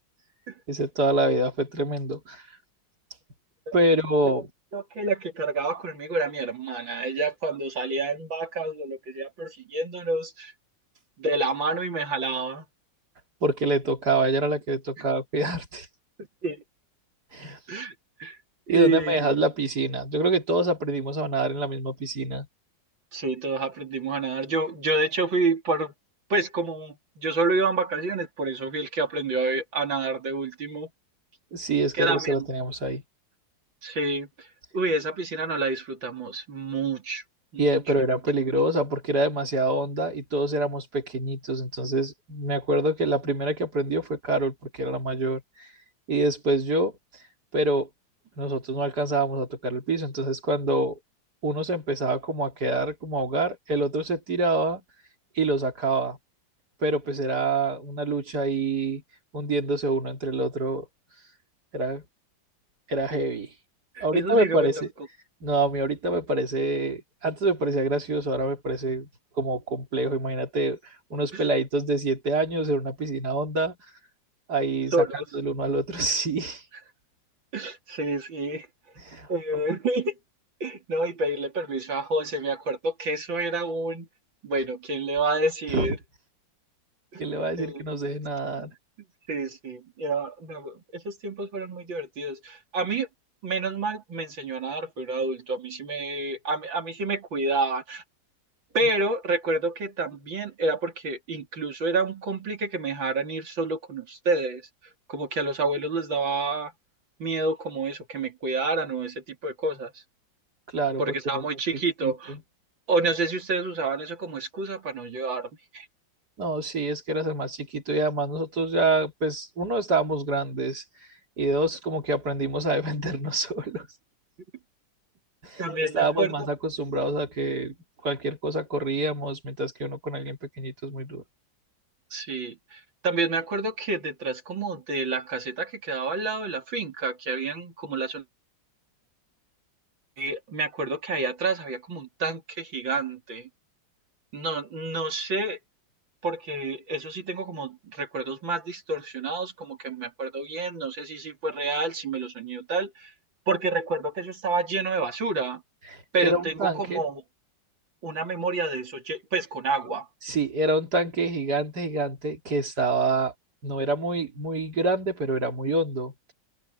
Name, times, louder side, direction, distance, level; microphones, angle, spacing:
voice 1, 0.7-2.5 3.7-4.5 13.4-15.9 17.3-17.6 18.7-22.5 31.5-33.0 37.6-45.7 46.1-46.9 47.5-47.9 48.4-51.0 51.4-54.8 55.4-56.2 56.8-59.0 59.3-60.9 61.7-62.0 62.9-63.5 64.0-64.9 65.4-69.1 69.4-70.8 71.1-73.8 74.5-75.0 75.3-76.6 79.0-79.3 85.7-86.0 87.2-88.7 110.7-111.0 111.3-111.4 112.0-112.4 116.4-120.8 121.4-123.9 125.4-125.7 125.9-127.7 128.0-131.2 155.9-157.1 160.2-163.3 163.6-166.3, right 2 dB, 55° right, 3.8 m, -26 dB
voice 2, 4.7-10.5 11.2-12.6 16.4-16.6 17.7-17.9 18.2-18.4 18.7-19.4 23.1-25.9 26.3-30.9 32.0-32.4 33.8-34.5 34.7-37.2 37.5-37.8 64.0-64.7 71.3-71.4 74.9-75.3 77.5-78.7 79.3-80.1 80.6-84.1 84.4-86.0 87.1-87.2 87.6-87.8 88.6-88.7 89.3-93.1 93.4-98.0 98.7-104.6 105.1-106.7 107.2-109.9 111.0-112.3 112.9-115.9 125.6-126.3 132.1-138.2 140.2-143.5 144.3-145.6 146.2-153.1 153.5-155.6 156.1-157.2 158.0-160.1, right 3 dB, 85° right, 3.8 m, -28 dB
omnidirectional pair, 2.0 m